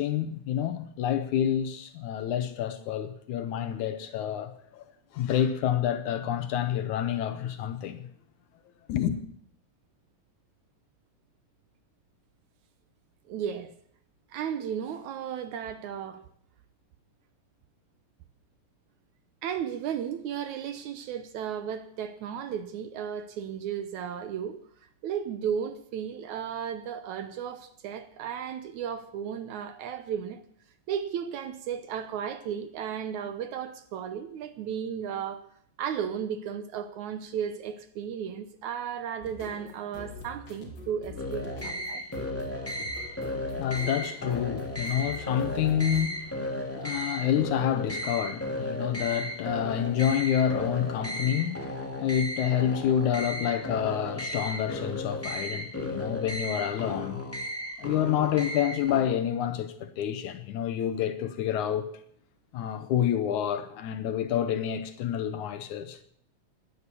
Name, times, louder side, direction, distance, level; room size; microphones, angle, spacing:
voice 1, 0.0-4.9 5.1-8.1 8.9-9.2 43.2-57.2 57.8-61.9 62.5-66.0, left 10 dB, 70° left, 2.1 m, -28 dB
voice 2, 13.3-13.7 14.3-16.2 19.4-24.6 25.0-30.4 30.9-35.4 35.8-42.0, right 8 dB, 70° right, 2.0 m, -34 dB
sound 1, 39.2-46.2, left 2 dB, 35° left, 3.6 m, -44 dB
sound 2, 41.2-59.0, left 1 dB, 5° left, 2.0 m, -35 dB
18.0 x 11.5 x 6.9 m
omnidirectional pair, 3.9 m